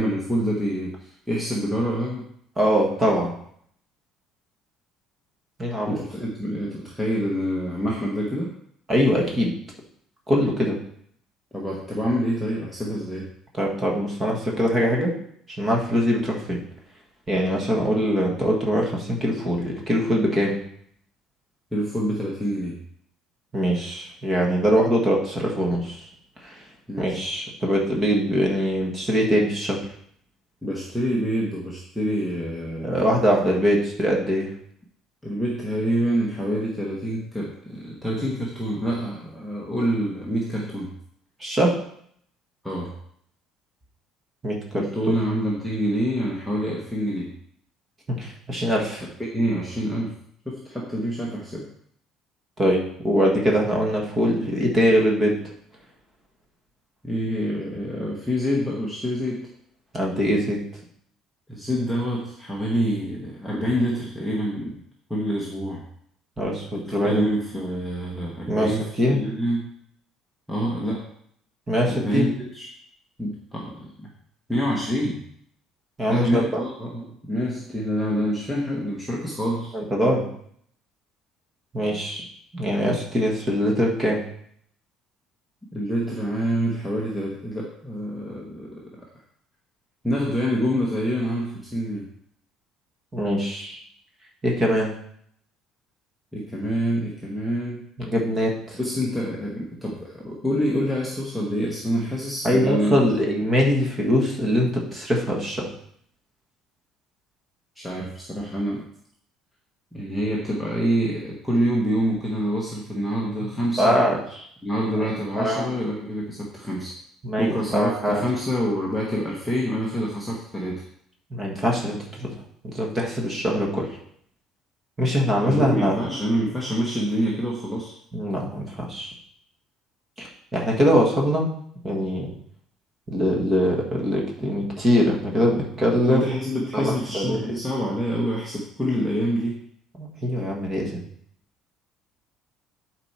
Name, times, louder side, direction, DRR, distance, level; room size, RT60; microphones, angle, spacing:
voice 1, 0.0-2.3 5.9-8.5 11.5-13.3 21.7-22.8 26.9-27.2 30.6-33.0 35.2-40.9 42.6-42.9 44.7-47.4 49.2-50.1 50.4-51.7 57.0-59.5 61.5-64.8 65.1-65.8 67.0-69.7 70.5-71.0 71.9-72.7 73.2-74.1 74.5-75.2 76.1-79.7 85.7-89.0 90.0-92.1 96.3-97.8 98.8-103.0 107.8-108.9 109.9-114.0 114.6-116.9 117.4-120.8 125.4-127.9 136.1-139.6, equal, ahead, -5 dB, 1.0 m, -26 dB
voice 2, 2.6-3.3 5.6-6.0 8.9-9.5 10.3-10.8 13.6-15.1 15.6-16.6 17.3-20.6 23.5-26.1 26.4-26.5 27.0-29.8 32.8-34.5 41.4-41.8 44.4-44.8 48.2-49.1 52.6-55.4 59.9-60.6 66.4-67.2 68.5-68.7 69.0-69.2 71.7-72.3 76.0-76.4 79.7-80.3 81.7-82.2 82.5-84.2 93.1-93.8 94.4-94.9 98.1-98.8 102.4-105.7 113.8-114.4 115.0-115.1 115.4-115.7 117.2-118.2 121.3-122.4 122.6-124.0 125.0-126.0 128.1-129.1 130.2-131.5 131.8-132.3 133.1-136.2 136.7-137.6 140.0-141.0, equal, 15° right, -1 dB, 1.5 m, -22 dB
10.5 x 4.6 x 4.3 m, 0.67 s
cardioid pair, 175°, 0 cm